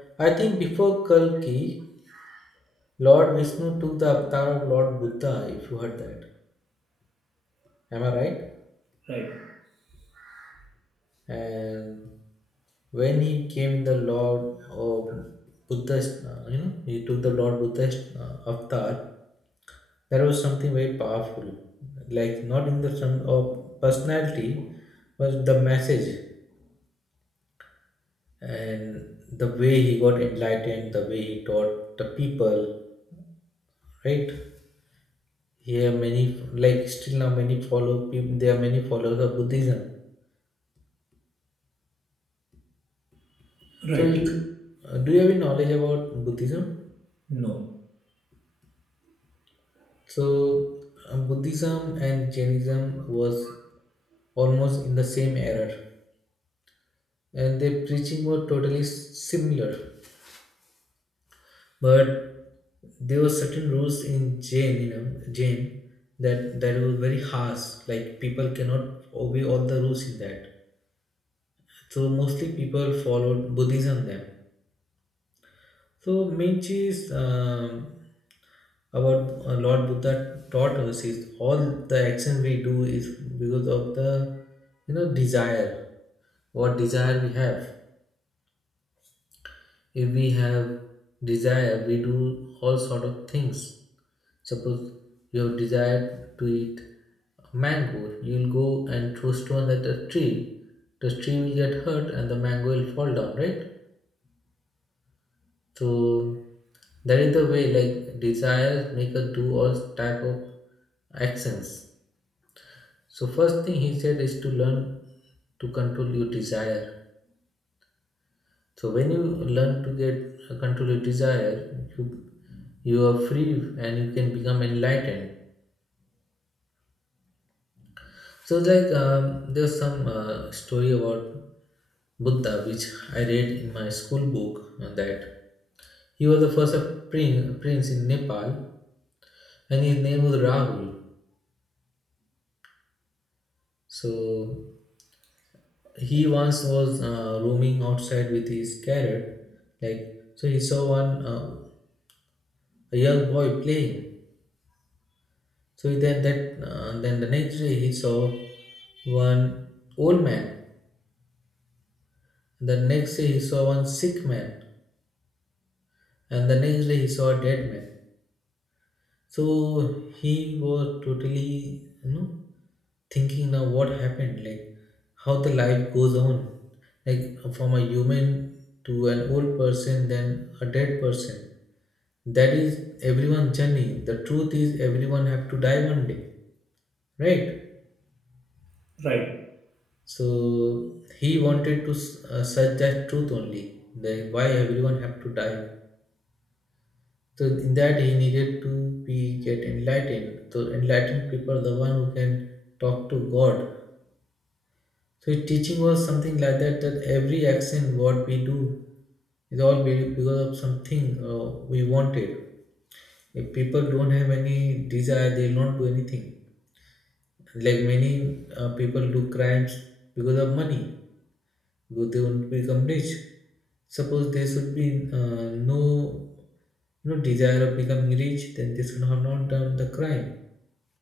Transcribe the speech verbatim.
I think before Kalki, Lord Vishnu took the avatar of Lord Buddha, if you heard that. Am I right? Right. And when he came the Lord of Buddhist, uh, you know, he took the Lord Buddhist uh, avatar, there was something very powerful. Like, not in the sense of personality, but the message and the way he got enlightened, the way he taught the people, right? He have many, like still now many follow people. There are many followers of Buddhism. So, Right. you, uh, do you have any knowledge about Buddhism? No. So, uh, Buddhism and Jainism was almost in the same era, and their preaching was totally s- similar. But there were certain rules in Jain, you know, Jain that that were very harsh. Like people cannot obey all the rules in that. So mostly people followed Buddhism then. So main cheese um, about uh, Lord Buddha taught us is all the action we do is because of the you know desire, what desire we have. If we have desire, we do all sort of things. Suppose you have desire to eat mango, you'll go and throw stone at the tree. The tree will get hurt and the mango will fall down, right? So that is the way, like desire make us do all type of actions. So first thing he said is to learn to control your desire. So when you learn to get uh, control your desire, you you are free and you can become enlightened. So like um, there's some uh, story about Buddha which I read in my school book, uh, that he was the first of prince, prince in Nepal, and his name was Rahul. So he once was uh, roaming outside with his carrot, like so he saw one uh, a young boy playing. So then that uh, then the next day he saw one old man. The next day he saw one sick man, and the next day he saw a dead man. So he was totally, you know, thinking now what happened, like how the life goes on, like from a human to an old person, then a dead person. That is everyone's journey. The truth is everyone have to die one day, right? Right. So he wanted to uh, search that truth only, that why everyone have to die. So in that he needed to be get enlightened. So enlightened people are the one who can talk to God. So his teaching was something like that, that every action what we do is all be- because of something uh, we wanted. If people don't have any desire, they will not do anything. Like many uh, people do crimes because of money, because they want to become rich. Suppose there should be uh, no no desire of becoming rich, then they should have not done the crime.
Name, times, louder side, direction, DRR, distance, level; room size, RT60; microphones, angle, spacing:
voice 1, 0.2-1.7 3.0-6.1 7.9-8.3 11.3-12.1 12.9-15.2 15.7-19.0 20.1-21.5 21.8-24.7 25.2-26.2 28.4-29.0 29.3-31.7 32.0-32.7 33.1-33.2 34.0-34.4 35.7-39.9 44.0-44.3 44.8-46.7 50.2-50.6 51.0-53.5 54.4-55.8 57.3-59.8 60.2-60.4 61.8-62.2 63.0-65.7 66.2-70.3 71.9-74.3 76.0-77.9 78.9-84.3 84.9-85.7 86.5-87.6 89.9-90.7 91.2-93.7 94.4-94.8 95.3-96.0 96.4-96.7 97.5-100.4 101.0-103.5 105.8-106.4 107.0-110.4 111.1-111.8 112.7-112.8 113.1-115.0 115.6-116.8 118.8-122.2 122.5-125.3 128.1-131.2 132.2-134.5 134.8-135.1 136.2-138.6 139.7-140.9 143.9-144.6 146.0-149.2 149.8-150.0 150.4-151.5 152.9-154.0 155.8-159.5 160.0-160.5 162.6-164.5 166.3-167.8 169.3-171.7 172.0-172.3 173.1-174.6 175.2-176.5 177.1-178.5 178.8-181.4 182.3-182.8 183.0-186.2 187.2-187.4 190.1-193.6 193.9-195.6 197.4-202.4 202.8-203.6 205.3-208.7 209.5-212.3 212.9-213.0 213.3-216.3 217.5-219.8 220.2-220.8 221.9-223.2 223.9-226.2 227.0-230.3, left 3 dB, 30° left, 2 dB, 0.5 m, -24 dB
voice 2, 2.1-2.4 9.1-9.5 10.2-10.6 43.8-44.2 47.3-47.6 189.0-189.3, right 4 dB, 60° right, 0 dB, 0.6 m, -30 dB
2.7 x 2.4 x 2.5 m, 0.79 s
cardioid pair, 90°, 0 cm